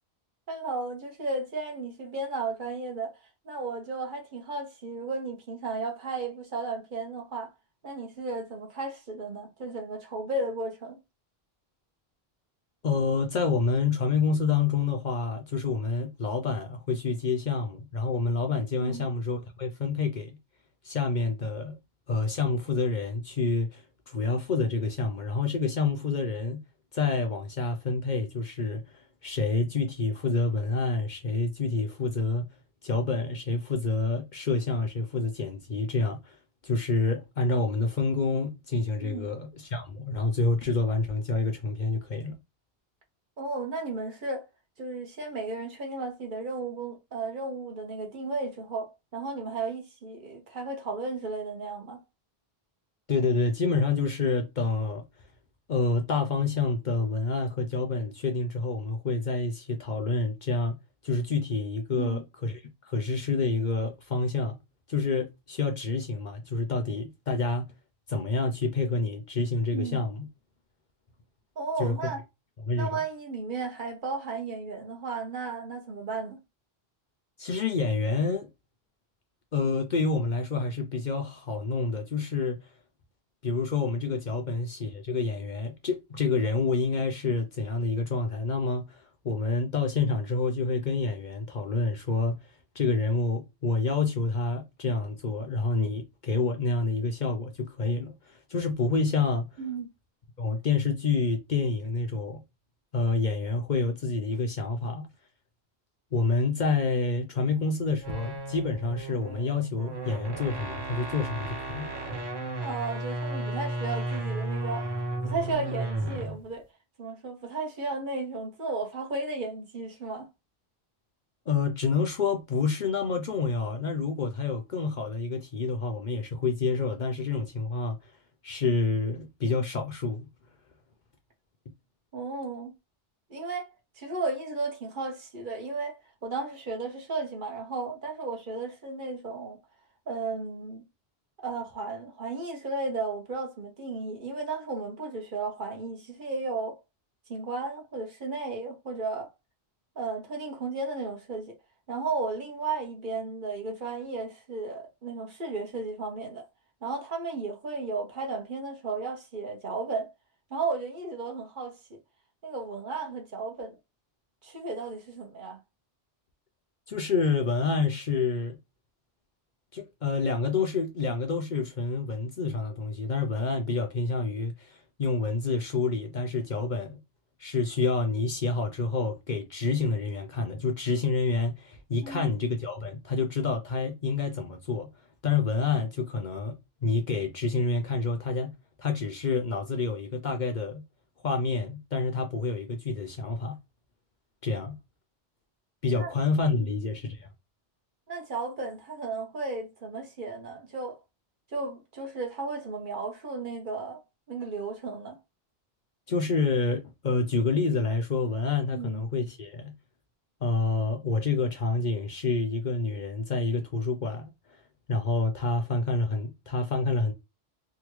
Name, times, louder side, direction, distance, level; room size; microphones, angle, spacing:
voice 1, 0.5-3.1 3.4-7.5 7.8-11.0 18.8-19.1 39.0-39.3 43.4-44.5 44.8-52.0 62.0-62.2 69.7-70.0 71.6-72.2 72.8-76.4 84.4-84.5 99.6-99.9 112.6-114.9 115.2-116.6 117.0-120.3 132.1-132.7 133.3-139.6 140.1-140.9 141.4-146.8 147.3-149.3 150.0-151.5 151.9-156.4 156.8-160.1 160.5-162.0 162.4-163.8 164.4-165.6 182.0-182.3 195.9-196.1 196.6-196.7 198.1-201.0 201.5-204.0 204.3-205.2 208.7-209.0, right 3 dB, 50° right, 1.1 m, -34 dB
voice 2, 12.8-20.4 20.8-21.8 22.1-26.6 26.9-32.5 32.8-36.4 36.6-42.4 53.1-55.0 55.7-60.8 61.0-64.6 64.9-67.7 68.1-70.3 71.8-72.0 72.7-73.0 77.4-78.5 79.5-82.6 83.4-92.4 92.7-99.5 100.4-102.4 102.9-105.1 106.1-111.9 121.5-128.0 128.4-130.3 166.9-168.6 169.7-177.0 177.4-184.9 185.2-188.5 188.8-190.8 191.2-193.6 194.4-194.8 195.8-197.3 206.1-209.7 210.4-214.6 214.9-217.1, left 4 dB, 55° left, 0.7 m, -28 dB
sound 1, 107.9-116.4, right 2 dB, 30° right, 0.6 m, -34 dB
3.4 x 2.2 x 3.0 m
omnidirectional pair, 1.1 m